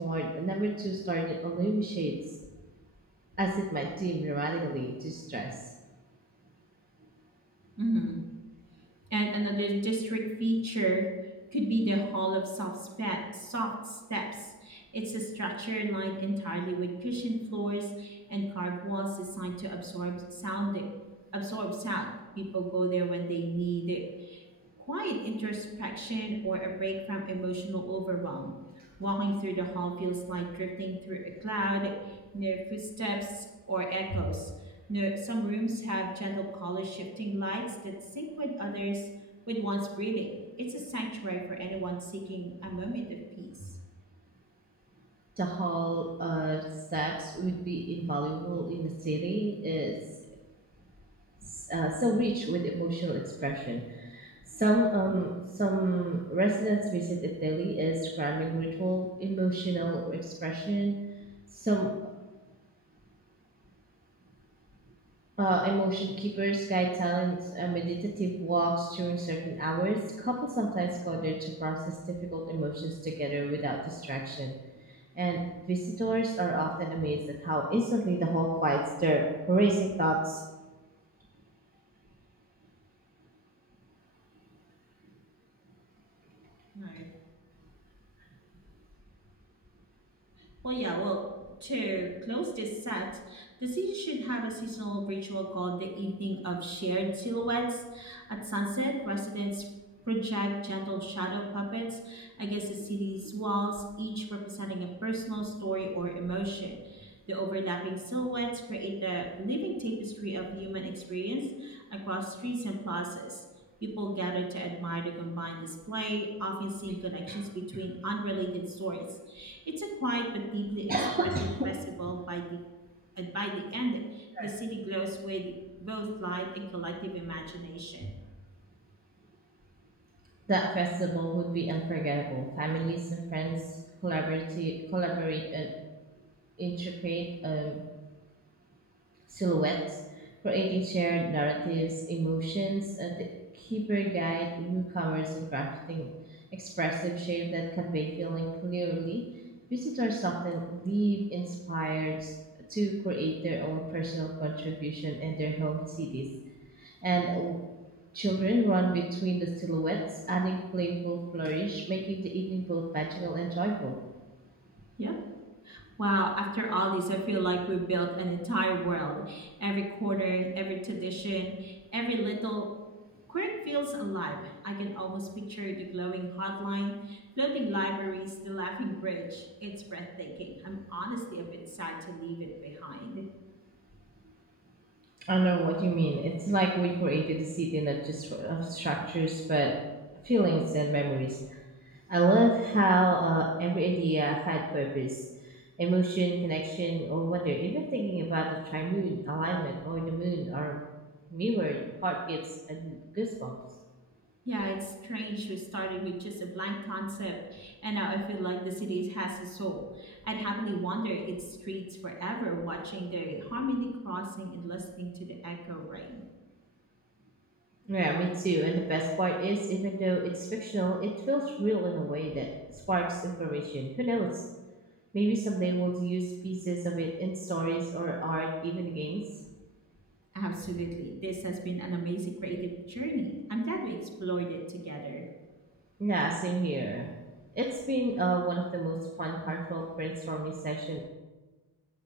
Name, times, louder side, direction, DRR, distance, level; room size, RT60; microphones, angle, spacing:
voice 1, 0.0-2.2 3.4-5.5 45.4-46.6 46.9-49.9 51.5-61.2 61.5-61.9 65.4-75.4 75.7-80.4 117.3-117.4 120.9-121.7 124.4-124.5 130.5-135.7 136.6-137.8 139.3-143.3 143.5-149.4 149.7-152.3 152.7-156.2 156.7-157.6 158.1-164.0 185.3-189.7 190.2-200.8 201.3-203.6 217.9-222.5 222.7-224.4 225.1-229.2 236.0-237.1 237.6-241.0, right 2 dB, 20° right, 0 dB, 0.9 m, -30 dB
voice 2, 7.8-8.2 9.1-20.9 21.3-24.4 24.9-28.5 29.0-39.1 39.5-40.3 40.6-43.7 86.7-87.0 90.6-91.2 91.6-99.6 100.1-113.4 113.8-120.9 121.2-121.7 122.0-122.6 123.1-125.5 125.8-128.2 165.0-165.1 165.6-172.7 173.3-183.2 204.4-216.2 230.3-235.2, right 2 dB, 40° right, 1 dB, 1.7 m, -33 dB
8.1 x 7.1 x 5.3 m, 1.2 s
wide cardioid pair, 105°, 43 cm